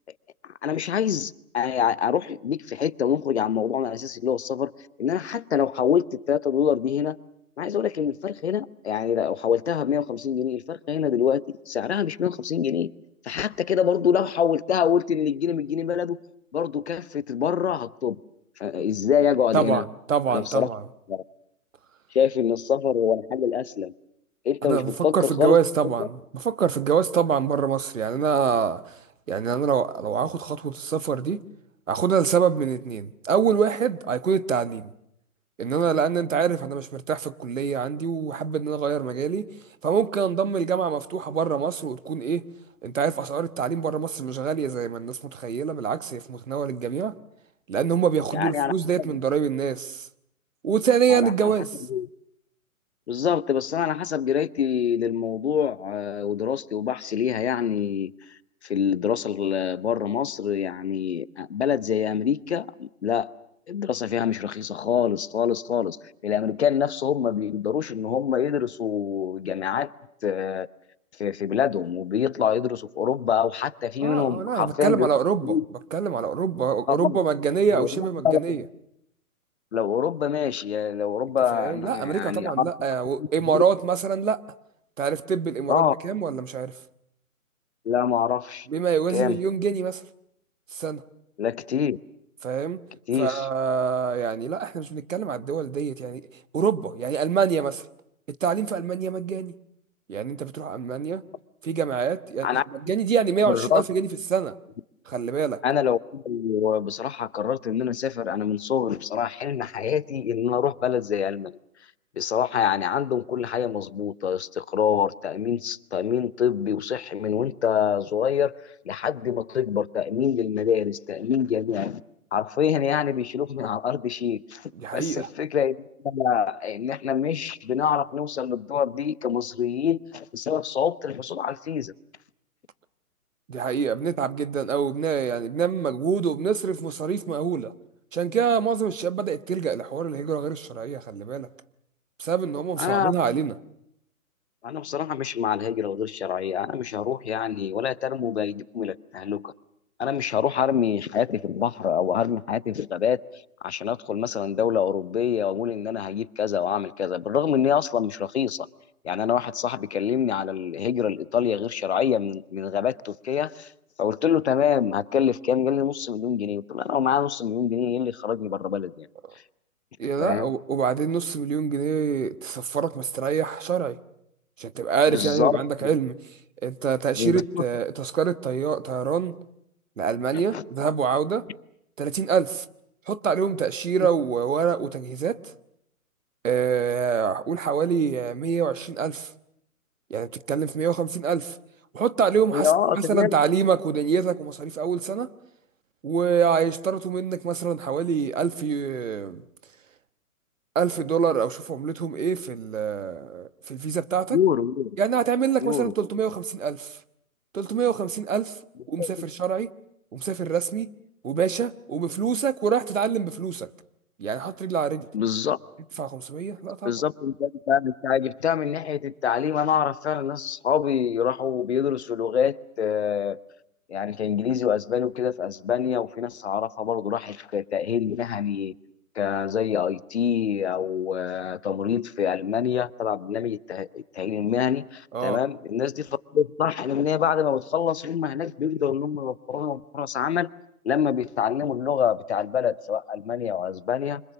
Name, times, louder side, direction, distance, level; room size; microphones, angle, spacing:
voice 1, 0.6-4.7 5.0-7.2 7.6-12.9 13.2-16.2 16.5-18.2 18.6-19.8 20.3-20.7 21.1-21.2 22.1-23.9 24.4-25.6 26.0-26.1 48.3-48.7 49.0-49.1 51.1-51.5 51.9-52.1 53.1-58.1 58.6-63.3 63.7-66.0 66.2-69.9 70.2-70.7 71.2-75.1 75.4-75.6 76.9-77.2 77.7-77.9 78.2-78.7 79.7-82.6 83.2-83.6 85.7-85.9 87.8-88.7 89.1-89.4 91.4-92.0 93.1-93.5 102.4-102.6 103.5-103.8 105.6-111.5 112.2-118.5 118.8-122.0 122.3-125.8 126.0-131.9 142.8-143.1 144.6-149.5 150.0-153.2 153.6-158.7 159.0-163.7 164.0-169.1 170.2-170.5 175.1-175.9 177.1-177.6 180.3-180.6 192.5-193.3 204.3-204.9 205.6-205.9 209.0-209.1 215.1-215.6 216.8-223.4 223.9-228.7 229.2-240.5 240.8-244.2, left 8 dB, 50° left, 0.9 m, -25 dB
voice 2, 19.5-20.8 24.6-29.0 29.3-31.4 31.9-34.9 35.6-39.5 39.8-42.4 42.8-47.1 47.7-50.1 50.6-51.7 74.0-75.5 75.9-78.6 81.5-84.4 85.0-86.7 88.7-90.0 90.7-91.0 92.4-92.8 93.2-96.2 96.5-97.8 98.3-99.5 100.1-101.2 101.6-104.5 105.1-105.6 124.8-125.3 133.5-137.7 138.1-141.5 142.2-143.5 170.0-174.0 174.6-176.1 176.6-179.3 180.0-181.5 182.0-182.6 183.1-185.5 186.4-189.3 190.1-191.6 191.9-195.3 196.0-199.4 200.7-204.4 205.0-207.0 207.5-208.6 208.9-209.7 210.1-210.9 211.2-213.7 214.2-215.1 216.0-216.9 235.1-235.4, right 7 dB, 60° right, 1.3 m, -25 dB
28.0 x 25.5 x 6.5 m
figure-of-eight pair, 140°, 43 cm